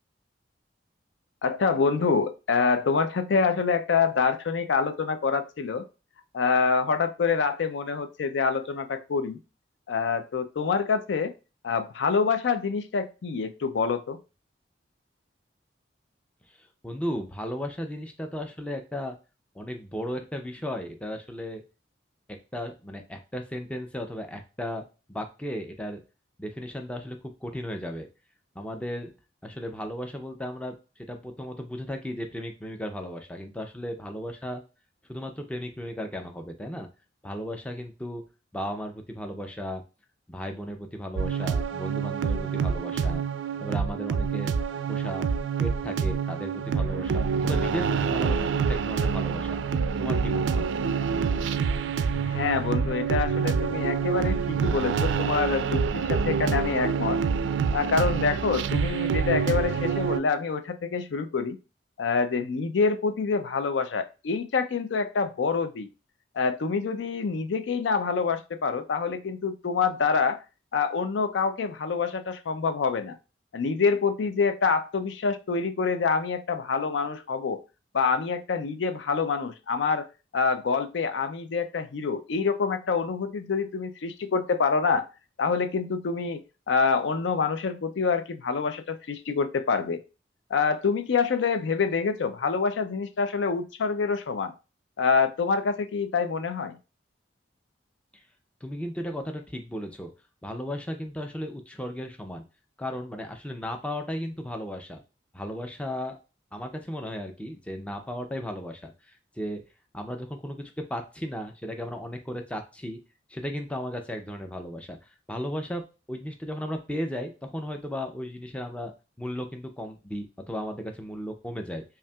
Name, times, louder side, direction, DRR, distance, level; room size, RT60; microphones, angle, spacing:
voice 1, 1.4-5.8 6.3-9.4 9.9-11.3 11.6-14.2 52.2-57.2 57.7-61.6 62.0-65.9 66.4-70.4 70.7-73.2 73.5-77.6 77.9-80.1 80.3-85.1 85.4-86.4 86.7-90.0 90.5-94.5 95.0-96.7, left 5 dB, 80° left, 9 dB, 0.4 m, -26 dB
voice 2, 16.6-19.2 19.6-21.6 22.5-26.0 26.4-28.1 28.6-29.1 29.4-34.6 35.1-36.9 37.2-38.2 38.5-39.8 40.3-43.2 43.6-44.5 44.9-45.3 45.6-49.6 50.0-50.7 98.1-98.2 98.6-100.1 100.4-102.4 102.8-105.0 105.3-106.2 106.5-109.6 109.9-113.0 113.3-115.0 115.3-115.8 116.1-118.9 119.2-121.8, equal, 5° left, 4 dB, 0.4 m, -35 dB
sound 1, 41.2-60.2, right 6 dB, 80° right, 0.3 m, -27 dB
5.4 x 2.5 x 2.3 m, 0.30 s
head